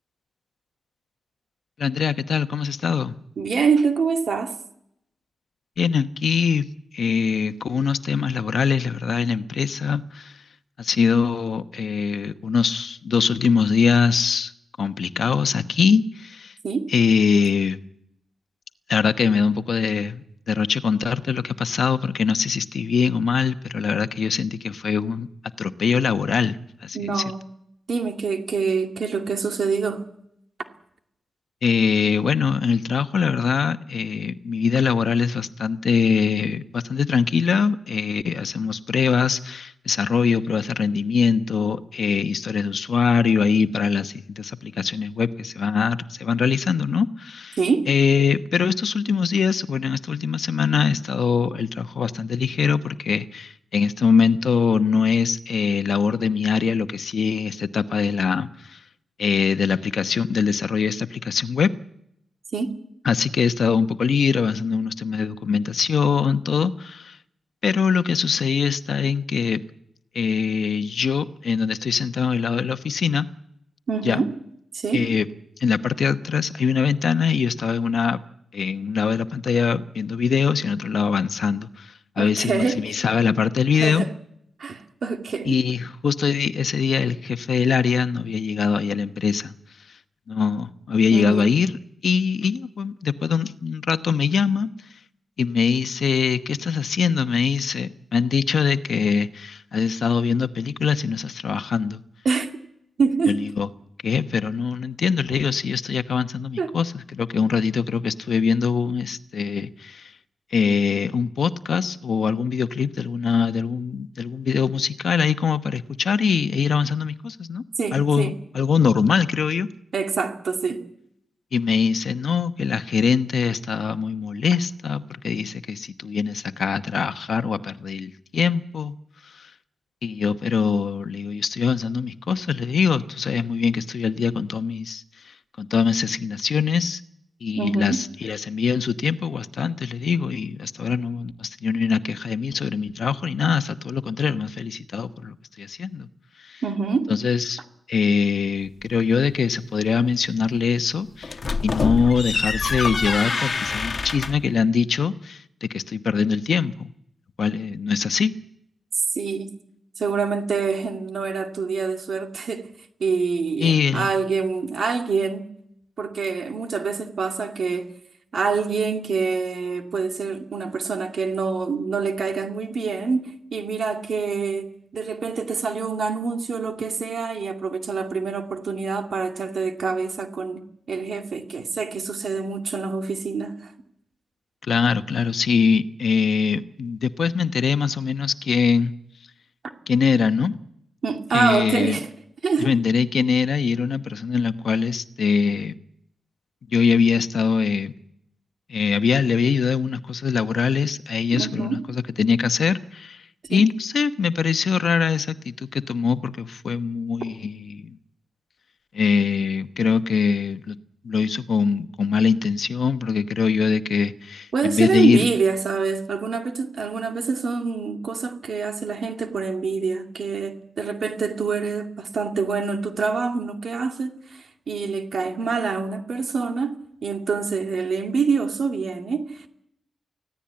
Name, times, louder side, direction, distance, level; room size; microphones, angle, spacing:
voice 1, 1.8-3.2 5.8-6.7 6.9-10.3 10.8-14.5 14.8-16.5 16.9-17.8 18.9-25.3 25.6-26.6 26.8-27.2 31.6-47.6 47.9-58.8 59.2-61.7 63.0-67.2 67.6-69.6 70.1-73.3 74.0-74.2 74.9-75.3 75.6-78.2 78.5-84.1 85.4-89.5 90.3-91.7 92.0-94.7 95.4-102.0 103.3-103.7 104.0-110.1 110.5-117.6 117.9-119.7 121.5-129.0 129.4-129.5 130.0-135.0 135.6-137.0 137.4-146.1 146.5-146.6 147.1-147.6 147.9-156.9 157.4-158.3 163.6-164.1 184.7-188.9 189.9-190.6 191.3-192.0 192.6-195.7 196.7-197.9 198.7-203.2 203.5-208.0 208.9-210.8 211.0-215.3, left 6 dB, 70° left, 1.0 m, -23 dB
voice 2, 3.4-4.6 16.6-16.9 26.9-27.5 27.9-30.0 47.6-47.9 62.5-62.8 73.9-74.3 74.7-75.1 82.2-82.8 83.8-84.1 84.6-85.6 91.1-91.5 102.2-102.5 103.0-103.4 106.6-106.8 117.8-118.4 119.9-120.9 137.6-138.0 146.6-147.1 159.1-159.5 160.0-162.7 163.0-165.5 166.0-167.9 168.3-183.7 191.0-192.1 192.4-192.7 201.3-201.9 203.5-203.6 214.5-224.2 224.7-229.3, right 5 dB, 65° right, 2.3 m, -25 dB
squeaky door with closing and opening, 151.2-154.5, left 4 dB, 45° left, 1.2 m, -25 dB
24.5 x 16.0 x 8.7 m
wide cardioid pair, 105°, 0 cm